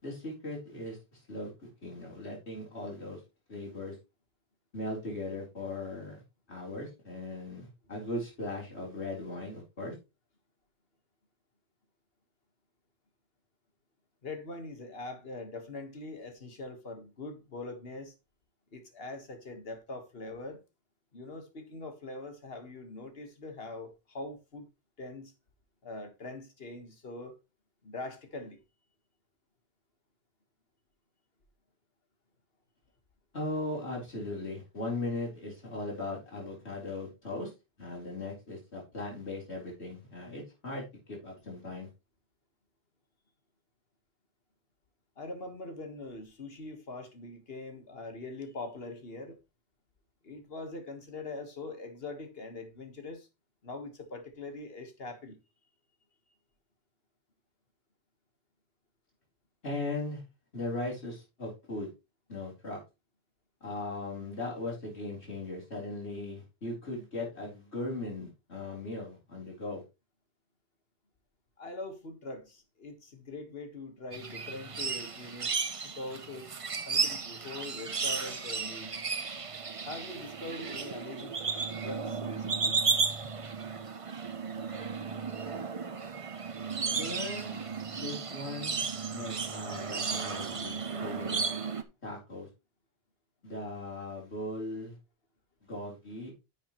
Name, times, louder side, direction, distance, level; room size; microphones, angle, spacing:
voice 1, 0.0-3.2 3.5-3.9 4.7-6.2 6.5-9.9 33.3-37.5 37.8-41.9 59.6-60.2 60.5-61.9 62.3-62.8 63.6-69.8 86.9-87.6 88.0-88.8 89.1-91.4 92.0-92.5 93.4-95.0 95.7-96.3, left 2 dB, 80° left, 4.4 m, -38 dB
voice 2, 14.2-18.1 18.7-20.6 21.1-24.7 25.0-25.3 25.8-27.3 27.8-28.6 45.2-49.4 50.2-53.3 53.6-55.4 71.6-76.5 76.9-79.0 79.9-82.8, left 2 dB, 60° left, 1.8 m, -43 dB
sound 1, 74.1-91.8, right 5 dB, 35° right, 0.8 m, -34 dB
10.5 x 7.2 x 3.1 m
omnidirectional pair, 1.1 m